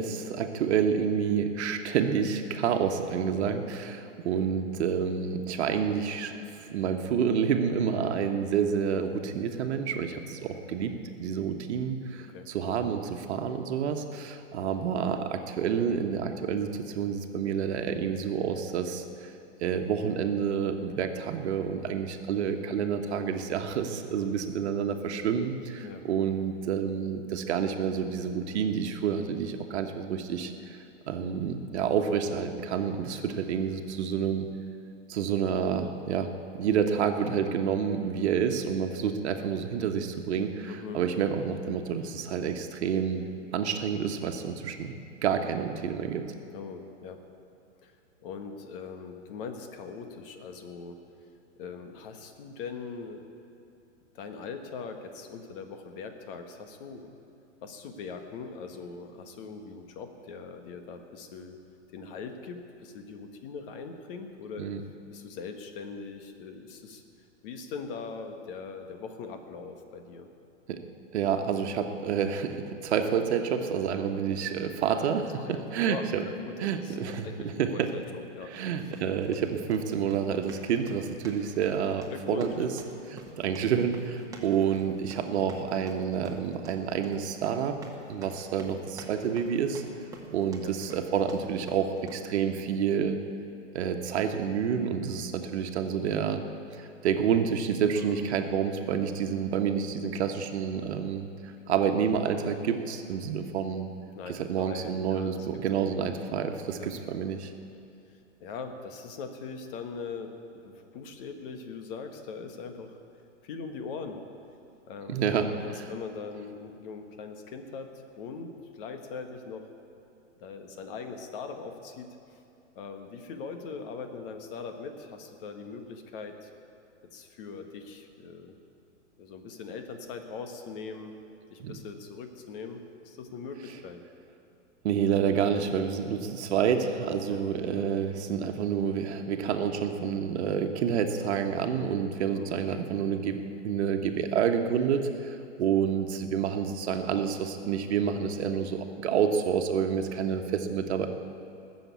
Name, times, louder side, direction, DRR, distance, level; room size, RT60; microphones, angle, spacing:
voice 1, 0.0-6.4 6.7-10.9 11.2-19.3 19.6-30.5 31.1-34.5 35.1-43.2 43.5-44.9 45.2-46.2 64.6-64.8 70.7-70.8 71.1-76.2 76.6-77.9 78.5-82.7 83.1-87.8 88.1-89.8 90.3-93.2 93.7-96.4 96.7-101.3 101.7-103.9 104.3-107.5 115.1-115.9 131.6-131.8 134.8-151.1, right 7 dB, 60° right, 6 dB, 1.3 m, -29 dB
voice 2, 40.6-41.0 46.5-47.2 47.8-47.9 48.2-51.0 51.6-53.2 54.1-57.1 57.6-61.6 61.9-64.7 65.1-67.0 67.4-70.3 75.4-78.5 82.1-82.5 90.6-90.7 97.9-98.3 101.7-101.8 104.1-105.5 105.9-106.0 106.8-106.9 108.4-113.0 113.4-114.2 114.9-115.3 115.6-119.7 120.4-122.4 122.7-126.5 127.1-128.6 129.2-131.2 131.5-134.0 137.0-137.4 142.3-142.9, left 5 dB, 45° left, 6 dB, 1.6 m, -41 dB
sound 1, 77.1-77.3 77.8-78.0 78.8-92.3, right 3 dB, 10° right, 1.5 m, -48 dB
18.5 x 7.1 x 8.4 m, 2.6 s
hypercardioid pair, 140°, 37 cm